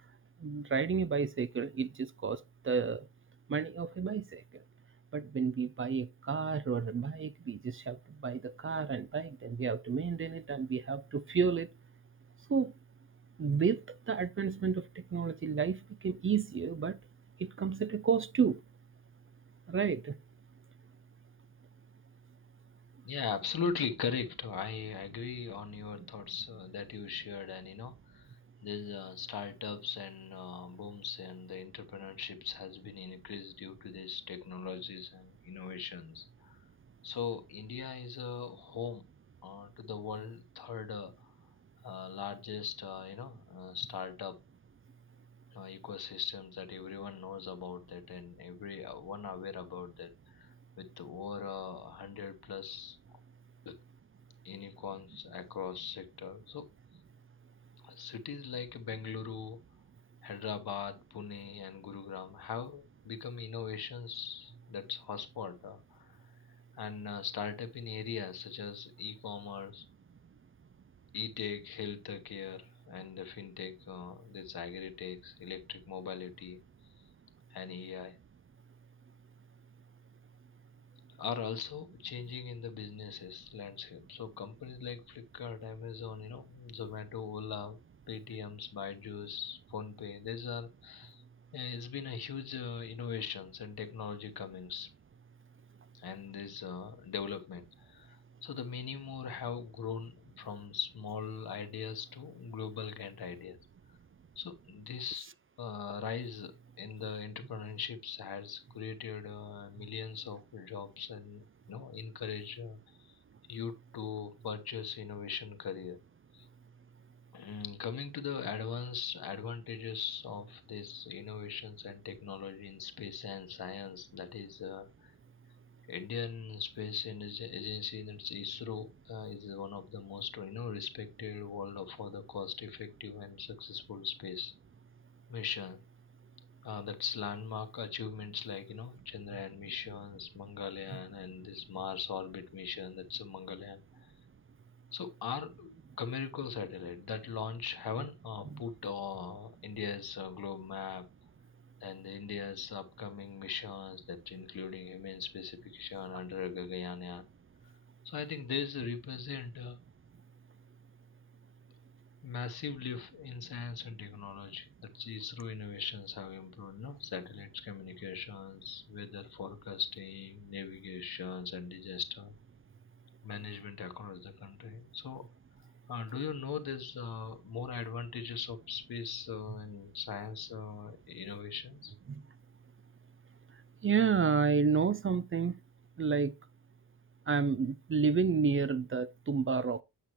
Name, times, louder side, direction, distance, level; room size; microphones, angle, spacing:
voice 1, 0.4-2.4 2.6-3.0 3.5-4.4 5.1-11.7 12.5-12.7 13.4-14.9 15.1-15.8 16.0-17.0 17.4-18.6 19.7-20.1 148.5-148.6 183.8-185.5 186.0-186.3 187.3-189.8, right 5 dB, 35° right, 0.4 m, -30 dB
voice 2, 23.0-36.6 37.0-39.1 39.4-41.3 41.8-44.4 45.5-50.5 50.8-53.0 53.6-53.7 54.4-56.6 57.8-59.6 60.2-66.3 66.7-69.8 71.1-76.6 77.5-78.2 81.2-87.8 88.1-91.2 91.5-94.9 95.9-103.6 104.4-105.3 105.6-106.5 106.8-113.1 113.5-116.0 116.3-116.5 117.3-125.1 125.9-134.5 135.3-135.8 136.6-144.1 144.9-151.1 151.8-157.2 158.0-159.8 162.2-172.3 173.2-175.2 175.9-181.9, left 7 dB, 75° left, 1.1 m, -41 dB
8.2 x 5.7 x 3.0 m
cardioid pair, 70°, 38 cm